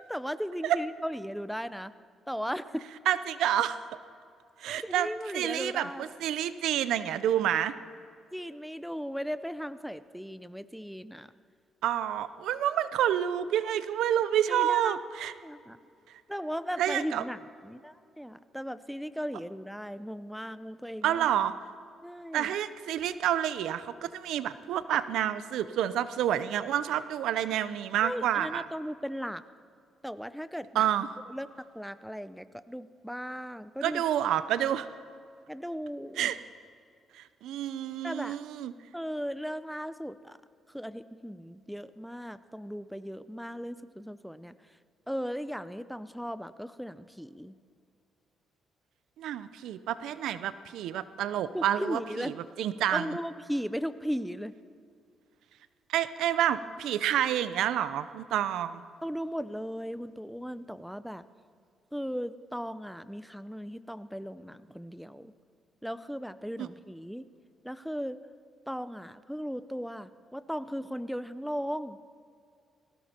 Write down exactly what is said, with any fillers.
แต่ว่าจริงๆซีรีส์เกาหลีดูได้นะแต่ว่าอ่ะจริงเหรอแล้วซีรีส์แบบซีรีส์จีนอย่างเงี้ยดูมาจีนไม่ดูไม่ได้ไปทางสายจีนยังไม่จีนอ่ะอ๋อมันว่ามันขนลุกยังไงก็ไม่รู้ไม่ชอบแต่ว่าแบบไปถึงหนังไม่ได้อ่ะแต่แบบซีรีส์เกาหลีดูได้งงมากงงตัวเองอ๋อเหรอแต่ให้ซีรีส์เกาหลีอ่ะเขาก็จะมีแบบพวกแบบแนวสืบสวนสอบสวนอย่างเงี้ยอ้วนชอบดูอะไรแนวนี้มากกว่าอันนั้นต้องดูเป็นหลักแต่ว่าถ้าเกิดเรื่องรักๆอะไรอย่างเงี้ยก็ดูบ้างก็ดูอ๋อก็ดูก็ดูแต่แบบคือเรื่องล่าสุดอ่ะคืออาทิตย์เยอะมากต้องดูไปเยอะมากเรื่องสืบสวนสอบสวนเนี่ยเอออีกอย่างนึงที่ต้องชอบอะก็คือหนังผีหนังผีประเภทไหนแบบผีแบบตลกปะหรือว่าผีแบบจริงจังต้องดูผีไปทุกผีเลยไอไอแบบผีไทยอย่างเงี้ยหรอคุณตองต้องดูหมดเลยคุณตัวอ้วนแต่ว่าแบบคือตองอ่ะมีครั้งหนึ่งที่ตองไปโรงหนังคนเดียวแล้วคือแบบไปดูหนังผีแล้วคือตองอ่ะเพิ่งรู้ตัวว่าตองคือคนเดียวทั้งโรง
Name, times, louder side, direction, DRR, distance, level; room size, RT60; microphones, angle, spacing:
voice 1, 0.1-1.9 2.3-2.8 4.8-6.1 8.3-11.3 14.5-15.0 15.4-15.8 16.3-21.3 22.0-22.5 28.0-29.4 30.0-30.9 31.3-31.5 31.7-34.0 35.5-36.3 38.0-38.4 38.9-40.4 40.7-44.5 45.1-47.6 51.5-52.4 52.9-54.5 59.0-61.3 61.9-65.3 65.8-67.3 67.6-68.2 68.7-72.0, equal, ahead, 14 dB, 0.6 m, -37 dB
voice 2, 3.1-3.8 4.6-7.7 11.8-15.3 16.8-17.2 21.0-21.5 22.3-28.6 30.7-31.1 33.8-34.9 36.2-36.4 37.2-38.7 49.2-52.0 52.6-53.1 55.9-58.8 66.6-66.7, right 11 dB, 85° right, 14 dB, 0.6 m, -28 dB
19.0 x 16.0 x 4.4 m, 2.3 s
cardioid pair, 90°, 0 cm